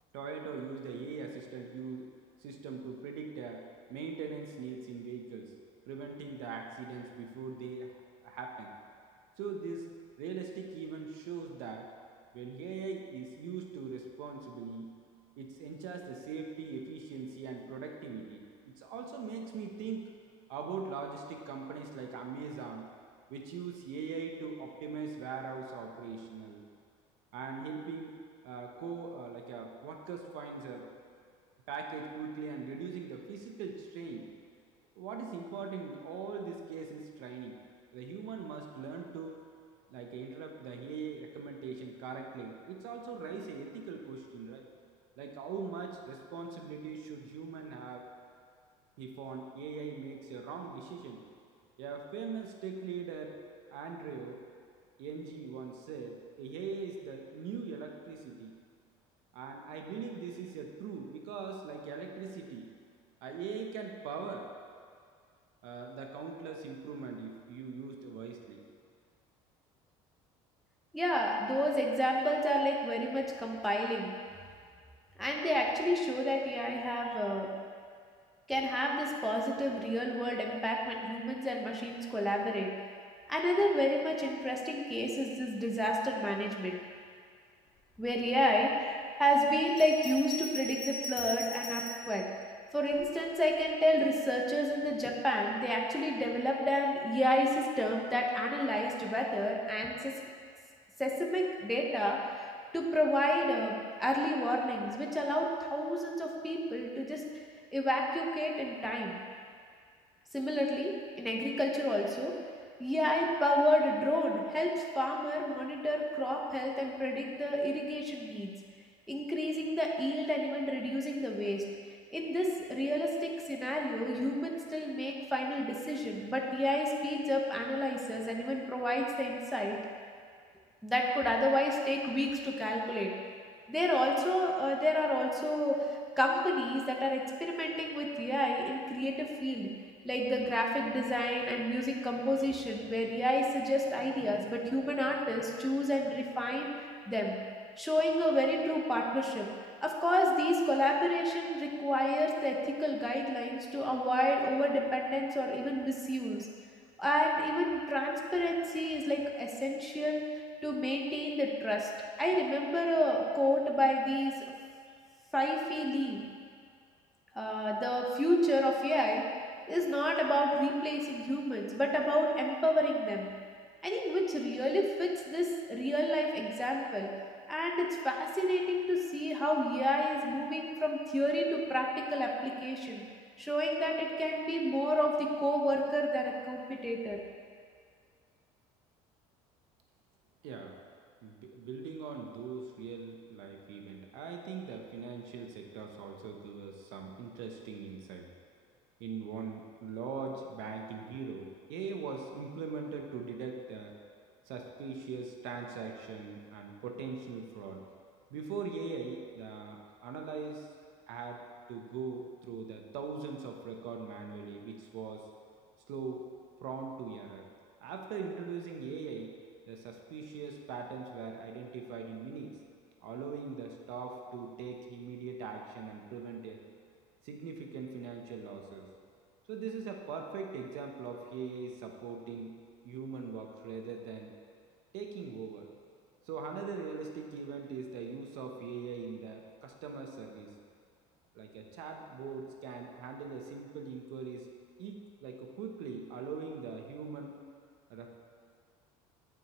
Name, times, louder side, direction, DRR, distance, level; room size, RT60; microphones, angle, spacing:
voice 1, 0.1-2.1 2.4-5.5 5.9-8.0 8.2-8.7 9.4-9.9 10.2-11.9 12.3-14.9 15.4-20.1 20.5-22.9 23.3-26.6 27.3-28.2 28.4-30.8 31.7-34.3 35.0-37.6 37.9-39.4 39.9-44.6 45.2-48.1 49.0-51.2 51.8-53.3 53.7-54.4 55.0-58.5 59.3-62.7 63.2-64.5 65.6-68.6 190.4-190.9 191.2-198.3 199.0-204.0 204.5-207.8 208.3-210.7 211.1-211.4 211.7-215.3 215.9-216.3 216.6-217.5 217.8-219.4 219.7-222.6 223.0-226.6 227.2-228.9 229.5-232.6 232.8-234.3 234.9-235.7 236.3-240.5 241.3-244.5 244.8-247.4 247.9-248.1, right 5 dB, 85° right, 3 dB, 0.9 m, -41 dB
voice 2, 70.9-74.1 75.2-77.5 78.5-82.7 83.3-86.8 88.0-92.2 92.7-100.1 101.0-107.2 107.7-109.2 110.3-112.4 112.8-118.5 119.1-121.6 122.1-129.8 130.8-133.1 133.7-139.7 140.0-146.7 147.1-147.4 147.8-149.5 149.8-156.5 157.0-160.2 160.6-161.9 162.2-164.3 165.3-166.2 167.3-169.2 169.7-173.3 173.8-177.1 177.5-183.0 183.4-187.2, equal, ahead, -2 dB, 1.1 m, -31 dB
Bell, 89.7-92.1 92.9-93.8, left 2 dB, 75° left, 1.4 m, -40 dB
8.8 x 7.3 x 3.1 m, 2.1 s
supercardioid pair, 115°, 13 cm